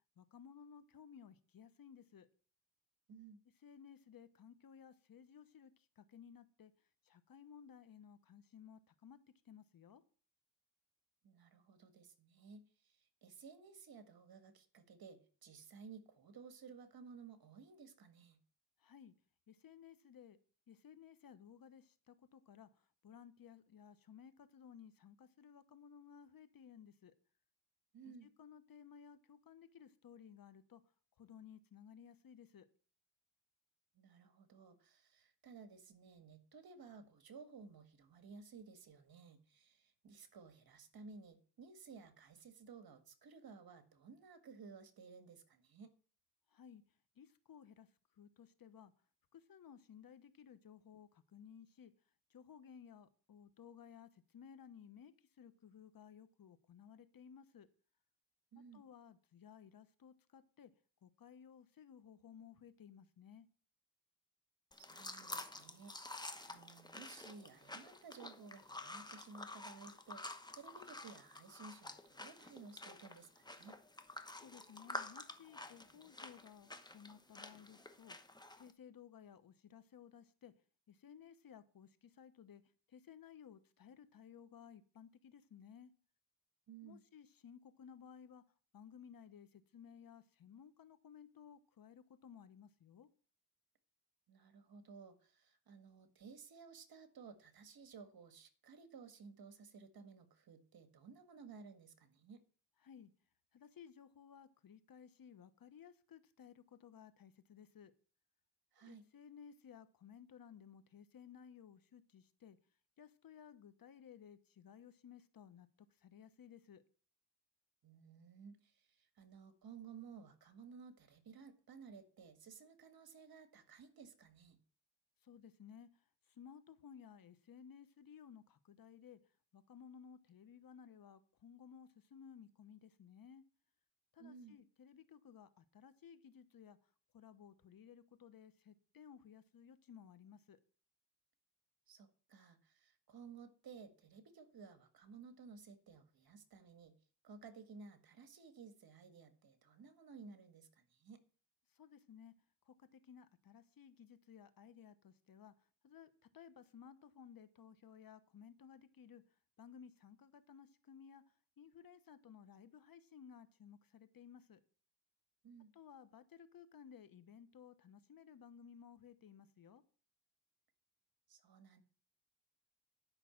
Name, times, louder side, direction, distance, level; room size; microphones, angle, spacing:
voice 1, 0.2-2.3 3.6-6.7 7.0-10.0 18.8-19.1 19.5-20.4 20.7-27.1 28.0-30.8 31.2-32.7 46.5-46.8 47.1-48.9 49.3-51.9 52.3-57.7 58.5-60.7 61.0-63.5 74.3-80.5 80.9-82.6 82.9-85.9 86.8-88.4 88.7-93.1 102.8-103.1 103.5-107.9 108.8-112.6 113.0-116.8 125.2-129.2 129.5-133.4 134.1-136.8 137.1-140.6 151.7-152.3 152.7-159.2 159.6-161.2 161.6-164.6 165.7-169.8, left 8 dB, 55° left, 1.1 m, -58 dB
voice 2, 3.1-3.4 11.2-18.4 27.9-28.3 33.9-46.0 58.5-58.8 64.8-73.8 86.7-87.0 94.3-102.4 108.7-109.1 117.8-124.6 134.2-134.6 141.9-147.0 147.2-151.2 165.4-165.7 171.3-171.8, right 5 dB, 60° right, 1.7 m, -56 dB
sound 1, 64.7-78.7, left 2 dB, 10° left, 1.0 m, -50 dB
11.0 x 5.7 x 7.2 m
cardioid pair, 90°, 41 cm